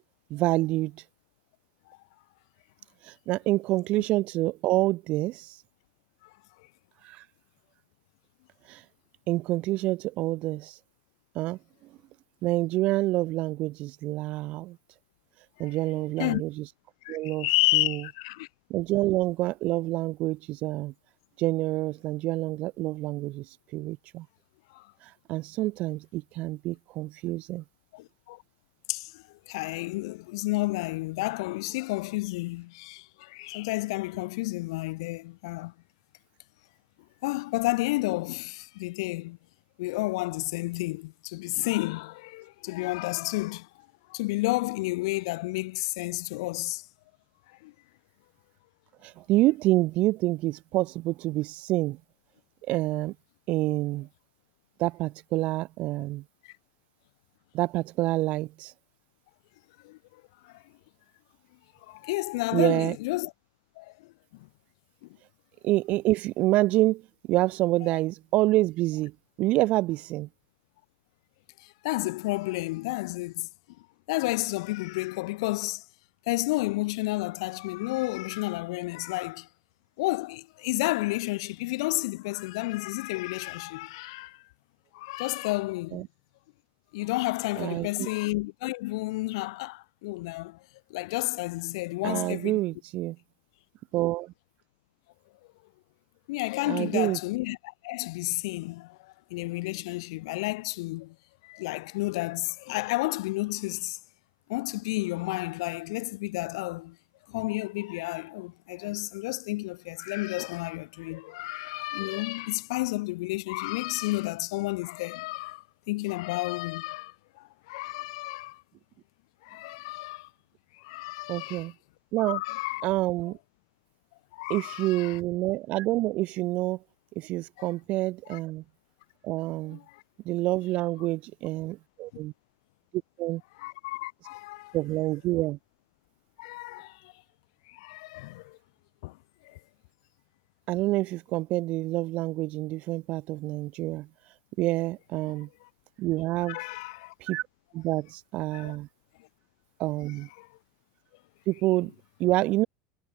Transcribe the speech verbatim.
valued. Now, in conclusion to all this, in conclusion to all this, uh, Nigerian love language is loud. Nigerian love Yeah. language is colorful. Nigerian long- love language is um, generous. Nigerian long- love language is spiritual. And sometimes it can be confusing. I, it's not like that. con- You see, confusing. Sometimes it can be confusing, like the uh, ah. But at the end of the day, we all want the same thing: to be seen, to be understood, to be loved in a way that makes sense to us. Do you think do you think it's possible to be seen um, in that particular um, that particular light Yes, now that where is just i- i- if you imagine you have somebody that is always busy, will you ever be seen? that's the problem. That's it. That's why some people break up because there is no emotional attachment, no emotional awareness. Like, what is that relationship? If you don't see the person, that means is it a relationship? Just tell me. You don't have time for the I person. agree, You don't even have ah, no now. Like just as you said, once I every agree day. with you, but Me, I can't I do agree that. To with me, I like to be seen in a relationship. I like to like know that I, I want to be noticed. I want to be in your mind. Like let it be that oh call me, oh baby, I oh I just I'm just thinking of you. Let me just know how you're doing. You know, it spices up the relationship, makes you know that someone is there thinking about you. okay. Now, um, if you remember, I don't know if you know if you've compared um um the love language in, in different states of Nigeria. I don't know if you've compared the love language in different parts of Nigeria, where um you have people that are um people you are you know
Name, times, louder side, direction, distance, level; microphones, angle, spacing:
voice 1, 0.3-1.0 3.0-5.6 7.0-7.2 8.7-8.8 9.3-10.8 11.3-11.6 12.4-14.8 15.6-16.6 17.1-17.5 17.7-18.0 18.7-20.9 21.4-23.5 23.7-24.2 25.3-27.6 49.0-52.0 52.7-53.1 53.5-54.1 54.8-56.2 57.5-58.7 62.5-63.0 65.6-67.0 67.3-69.1 69.4-70.3 85.9-86.1 87.6-88.1 92.0-93.2 93.9-94.3 96.7-97.2 121.3-121.7 122.1-122.4 122.8-123.4 124.5-126.8 127.1-128.6 129.2-129.8 130.2-132.3 133.2-133.4 134.7-135.6 140.7-144.1 144.6-145.5 146.0-146.6 147.2-147.4 147.7-148.9 149.8-150.3 151.5-151.9 152.2-152.7, right 18 dB, 40° right, 1.5 m, -27 dB
voice 2, 17.0-18.5 24.7-24.9 27.9-28.4 28.9-35.7 37.2-39.4 39.8-43.7 44.1-46.8 47.6-47.7 56.4-56.5 59.8-60.6 61.8-63.3 63.8-64.5 71.6-73.5 74.1-75.8 76.3-79.5 80.0-84.4 84.9-86.1 86.9-90.6 90.9-92.6 96.3-101.1 101.4-104.0 104.5-107.0 107.3-118.6 119.4-120.3 120.7-121.7 122.2-122.9 124.3-125.2 127.6-127.7 128.3-128.4 129.7-130.0 133.6-134.8 136.4-137.1 137.7-138.6 139.0-139.2 139.4-139.6 145.2-145.7 146.5-147.1 148.5-148.8 150.4-150.5, left 21 dB, 55° left, 1.2 m, -31 dB
figure-of-eight pair, 80°, 3 cm